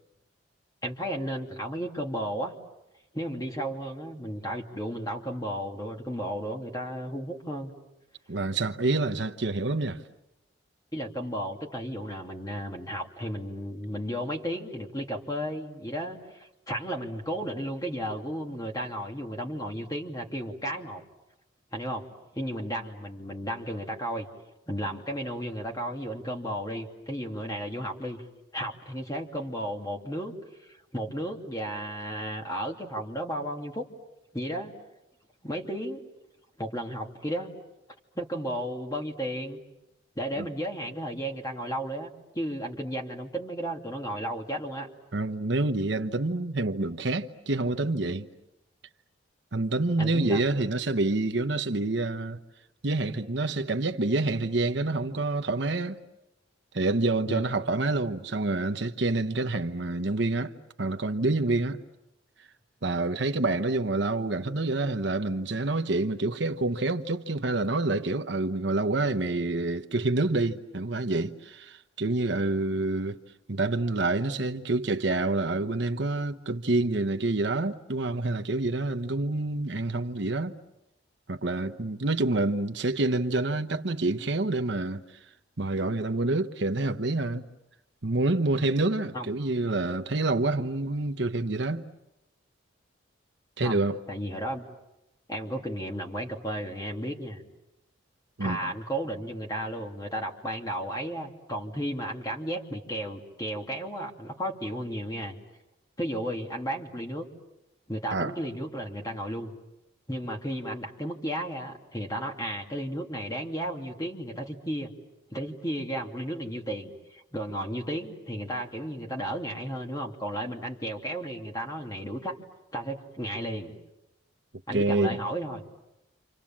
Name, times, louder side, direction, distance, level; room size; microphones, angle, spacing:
voice 1, 0.8-2.5 3.1-7.7 10.9-21.0 21.7-22.1 22.3-24.3 24.7-28.2 28.5-30.3 30.6-33.9 34.3-34.7 35.4-36.0 36.6-37.5 38.1-39.6 40.2-44.9 50.0-50.4 57.2-57.5 89.1-89.2 93.6-94.6 95.3-97.4 98.4-105.4 106.0-107.3 107.9-109.6 110.1-114.9 115.3-122.4 122.7-123.8 124.7-125.6, equal, 20° left, 2.8 m, -34 dB
voice 2, 8.3-10.0 40.4-40.5 45.1-48.3 49.5-52.4 52.8-56.0 56.7-60.5 60.8-61.8 62.8-73.2 73.5-80.5 81.3-85.0 85.6-87.5 88.0-91.8 93.6-94.0 98.4-98.7 108.1-108.3 124.7-125.2, right 2 dB, 60° right, 1.0 m, -27 dB
29.5 x 27.0 x 7.4 m
head